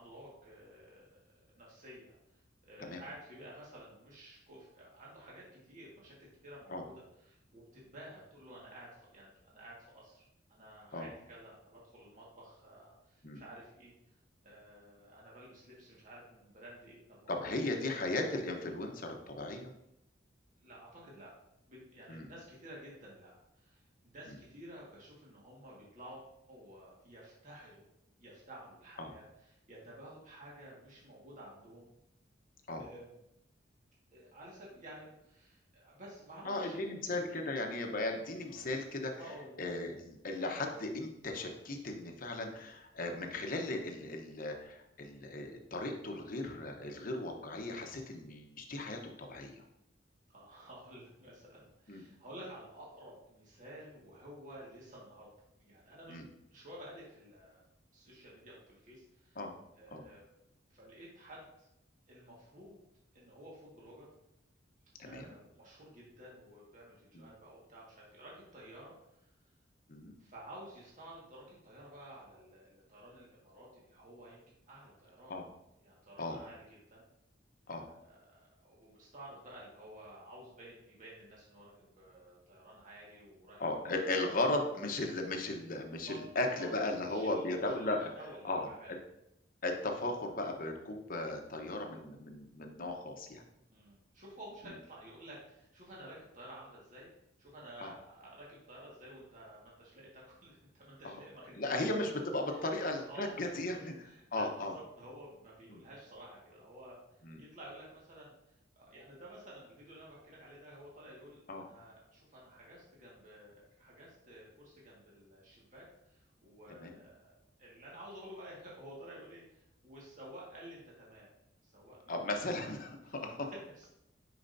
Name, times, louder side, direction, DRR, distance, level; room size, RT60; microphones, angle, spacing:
voice 1, 0.0-2.2 2.6-10.2 10.5-14.2 14.4-17.9 20.6-21.4 21.7-27.9 28.2-31.9 32.8-33.2 34.1-37.5 38.4-38.7 39.1-39.5 50.3-55.3 55.6-56.2 56.5-57.6 57.9-59.4 59.8-60.2 60.7-61.7 62.1-62.8 63.1-64.1 65.0-69.3 70.2-74.4 74.7-75.3 75.8-76.6 76.9-77.0 77.8-83.8 86.1-86.7 87.0-88.9 93.7-97.1 97.4-101.7 102.5-102.8 103.1-117.3 117.6-121.3 121.6-122.4 123.0-123.1 123.5-123.9, right 1 dB, 40° right, -5 dB, 1.7 m, -52 dB
voice 2, 17.3-19.7 22.1-22.3 24.3-24.4 29.0-29.1 32.7-32.8 36.4-39.1 39.6-49.6 51.9-52.0 56.1-56.2 59.4-59.5 59.9-60.0 65.0-65.3 67.1-67.3 69.9-70.1 75.3-75.4 76.2-76.4 77.7-77.8 83.6-88.1 88.4-88.7 89.6-93.4 97.8-97.9 101.0-101.2 101.5-103.9 104.3-104.7 105.7-105.8 107.2-107.4 111.5-111.6 116.7-117.0 122.1-123.5, left 2 dB, 45° left, 3 dB, 0.9 m, -36 dB
9.9 x 5.1 x 2.6 m, 0.82 s
head